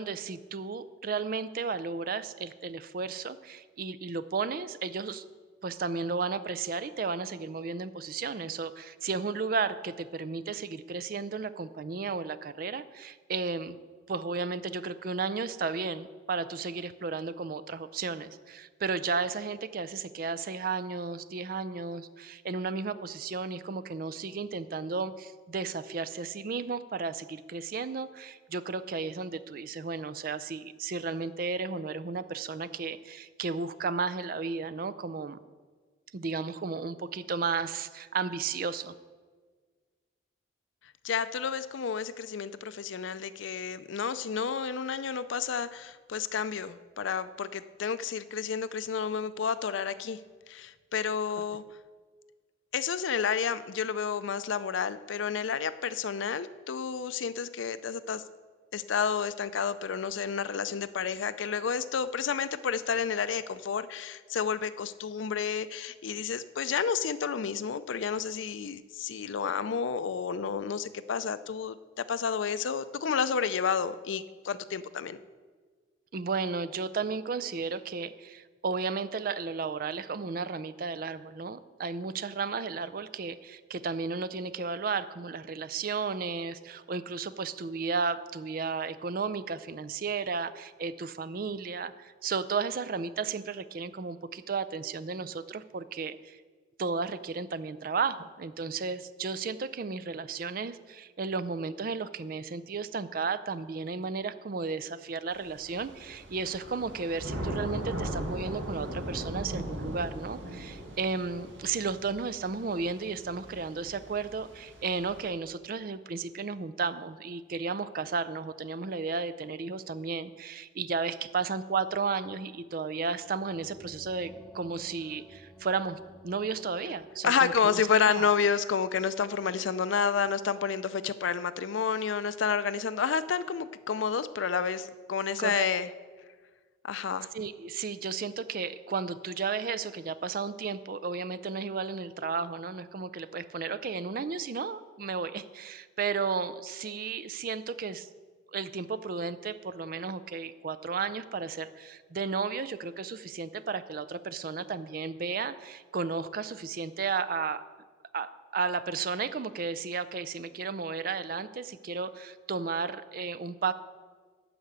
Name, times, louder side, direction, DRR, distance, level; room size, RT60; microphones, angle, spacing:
voice 1, 0.0-5.2 5.6-13.8 14.1-35.4 36.1-38.9 51.4-51.5 76.1-96.4 96.8-126.0 126.2-128.3 135.4-135.6 137.3-148.1 148.5-157.6 158.1-163.7, right 4 dB, 50° right, 13 dB, 0.4 m, -33 dB
voice 2, 41.0-50.2 50.5-51.6 52.7-58.2 58.7-75.2 127.2-135.9 136.8-137.3, left 6 dB, 80° left, 14 dB, 0.5 m, -30 dB
Thunder / Rain, 105.3-115.3, equal, 80° right, 2.0 m, -39 dB
sound 1, 123.2-127.8, equal, ahead, 0.6 m, -53 dB
12.0 x 5.1 x 8.1 m, 1.5 s
head